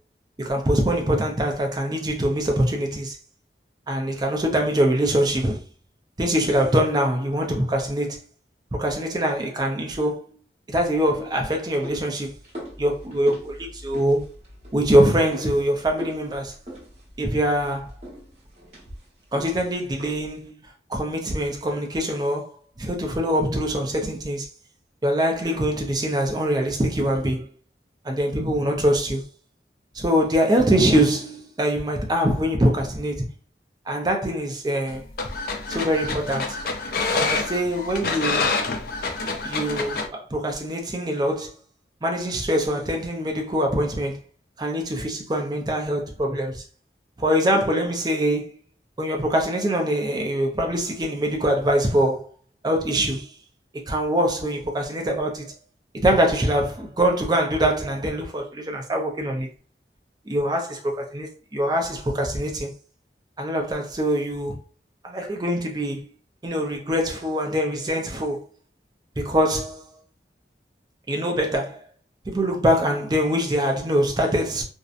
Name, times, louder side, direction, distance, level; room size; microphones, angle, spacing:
voice 1, 0.4-3.2 3.9-5.6 6.2-8.2 8.7-10.2 10.7-12.3 12.8-14.2 14.7-16.5 17.2-17.9 19.3-24.5 25.0-27.5 28.0-29.2 29.9-33.3 33.9-35.0 35.7-36.6 37.1-38.6 39.4-41.5 42.0-44.2 44.6-46.6 47.2-48.5 49.0-52.3 52.6-53.3 53.9-55.5 55.9-59.5 60.3-62.7 63.4-64.6 65.0-66.0 66.4-68.4 69.2-69.8 71.1-71.8 72.3-74.6, equal, 20° right, 0.4 m, -23 dB
sound 1, 10.7-20.5, equal, 40° right, 1.0 m, -42 dB
sound 2, 34.9-40.1, left 3 dB, 55° left, 0.4 m, -27 dB
2.7 x 2.1 x 2.4 m
head